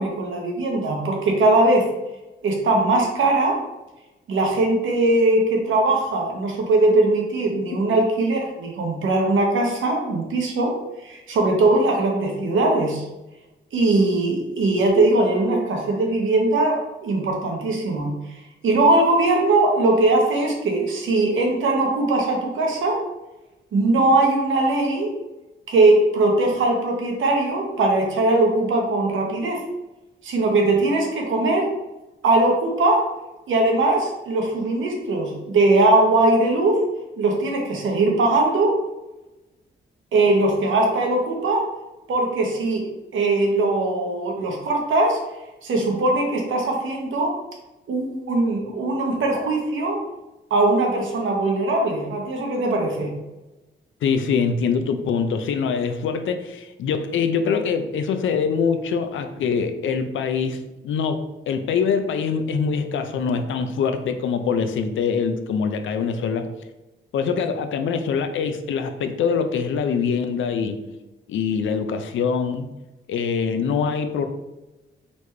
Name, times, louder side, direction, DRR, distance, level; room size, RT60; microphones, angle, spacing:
voice 1, 0.0-1.9 2.4-3.6 4.3-10.7 11.0-13.0 13.7-18.1 18.6-23.0 23.7-25.1 25.7-29.6 30.2-31.7 32.2-33.1 33.5-36.8 37.2-38.8 40.1-41.7 42.1-45.2 45.6-47.4 47.9-50.0 50.5-53.1, right 2 dB, 80° right, 1 dB, 1.0 m, -20 dB
voice 2, 54.0-66.5 67.1-70.8 71.3-72.7 73.1-74.3, left 6 dB, 80° left, 8 dB, 0.5 m, -24 dB
4.0 x 3.2 x 3.3 m, 1.0 s
wide cardioid pair, 145°, 20 cm